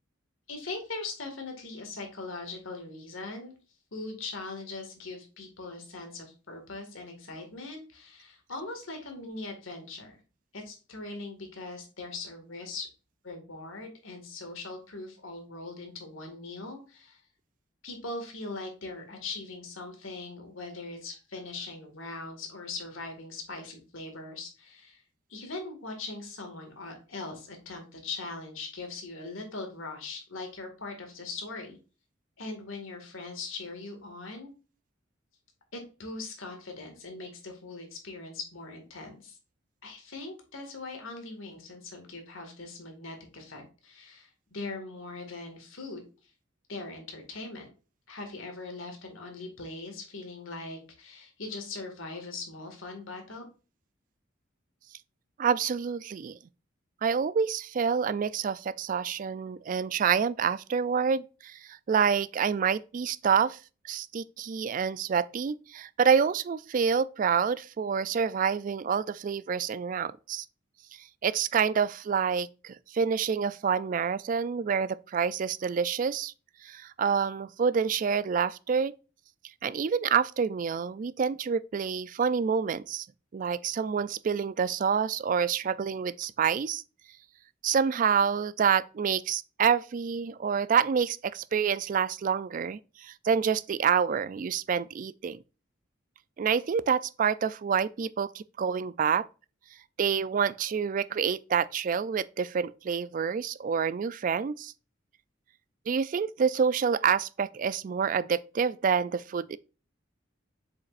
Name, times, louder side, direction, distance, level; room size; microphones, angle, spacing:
voice 1, 0.5-3.6 3.9-10.2 10.5-12.9 13.2-17.2 17.8-25.0 25.3-31.8 32.4-34.5 35.7-39.4 39.8-46.0 46.7-47.7 48.1-53.4, left 3 dB, 85° left, 2.1 m, -40 dB
voice 2, 55.4-56.4 57.0-63.6 63.8-70.5 71.2-76.3 76.6-78.9 79.6-83.1 83.3-86.8 87.6-95.4 96.4-99.2 100.0-104.7 105.9-109.6, right 6 dB, 40° right, 0.3 m, -27 dB
7.1 x 5.2 x 2.5 m
head